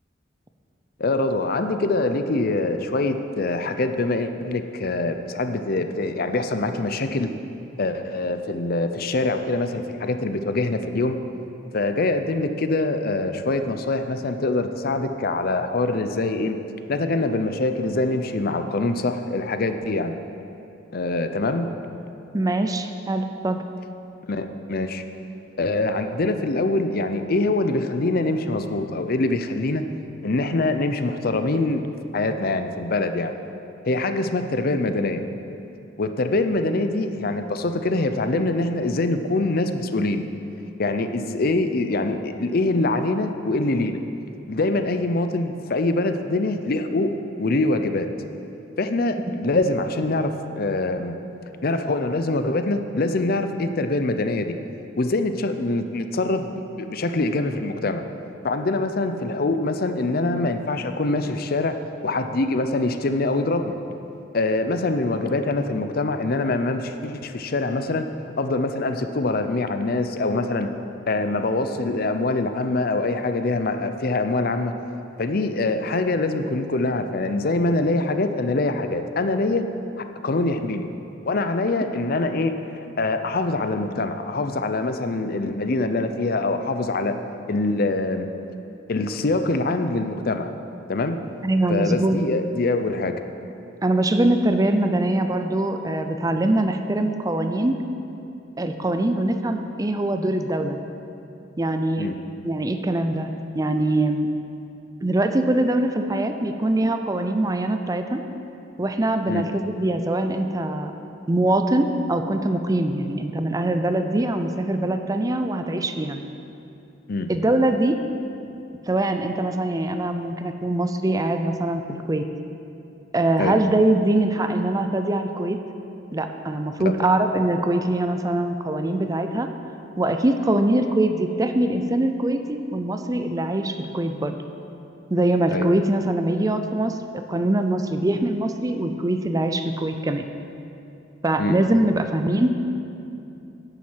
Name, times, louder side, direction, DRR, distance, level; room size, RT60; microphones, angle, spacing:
voice 1, 1.0-7.3 7.8-11.2 11.7-16.6 16.9-20.2 20.9-21.7 24.3-25.0 25.6-29.8 30.2-31.9 32.1-33.3 33.9-35.2 36.0-40.2 40.8-44.0 44.5-47.1 47.4-48.1 48.8-51.1 51.6-54.6 55.0-58.0 58.4-61.7 62.0-63.7 64.3-68.1 68.4-70.7 71.1-74.7 75.2-79.6 80.0-80.9 81.2-82.6 83.0-87.2 87.5-88.3 88.9-90.5 90.9-91.2 91.7-93.1 102.0-102.2 109.3-109.5 117.1-117.3 123.4-123.6 126.8-126.9 135.5-135.7 141.4-141.6, left 2 dB, 55° left, 8 dB, 0.6 m, -24 dB
voice 2, 22.3-23.6 91.4-92.1 93.8-97.8 98.6-100.8 101.6-102.1 102.4-103.3 103.5-104.3 105.0-108.2 108.8-110.9 111.3-116.2 117.3-118.0 118.9-122.2 123.1-125.6 126.1-129.5 130.0-134.3 135.1-137.0 137.3-140.3 141.2-142.6, right 1 dB, 20° right, 7 dB, 0.5 m, -23 dB
10.5 x 7.4 x 7.5 m, 2.8 s
head